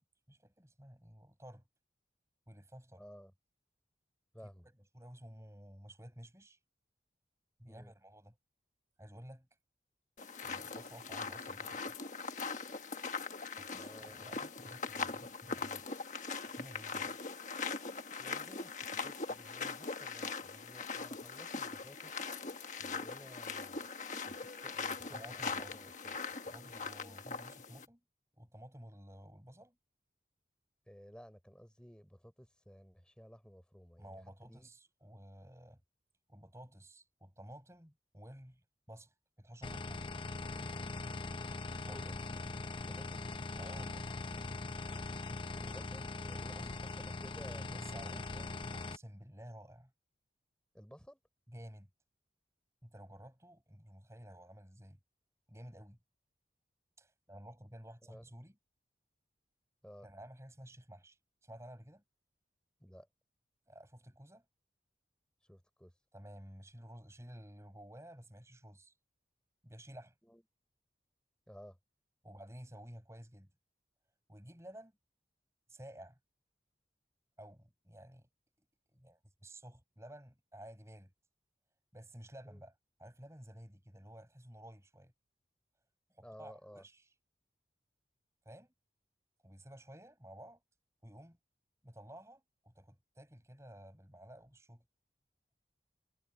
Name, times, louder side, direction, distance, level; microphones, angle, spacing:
voice 1, 0.3-1.6 2.5-3.0 4.9-6.6 7.6-8.3 9.0-9.5 10.4-12.0 13.6-15.9 16.5-17.1 25.1-25.8 26.5-28.0 28.3-29.8 34.0-35.8 36.3-40.0 41.8-42.1 43.6-44.1 46.3-46.7 47.7-49.9 51.5-51.9 52.8-55.0 55.5-56.0 57.0-58.6 60.0-62.0 63.7-64.5 66.1-68.9 69.6-70.1 72.2-73.5 74.3-74.9 75.7-76.2 77.4-78.3 78.9-81.1 81.9-82.7 83.0-85.1 86.1-87.1 88.5-88.7 89.4-90.6 91.0-91.4 91.8-94.8, equal, 15° right, 7.0 m, -53 dB
voice 2, 3.0-3.3 4.3-4.7 7.7-7.9 13.7-14.3 18.2-22.1 22.8-23.8 24.3-26.4 30.9-34.7 41.9-42.2 42.7-43.2 45.5-48.3 50.7-51.2 58.1-58.2 59.8-60.1 62.8-63.1 65.4-65.9 70.2-70.4 71.5-71.8 82.5-82.6 86.2-86.8, equal, 5° left, 4.6 m, -55 dB
sound 1, 10.2-27.9, left 4 dB, 45° left, 1.4 m, -41 dB
sound 2, 39.6-49.0, left 3 dB, 30° left, 0.7 m, -41 dB
head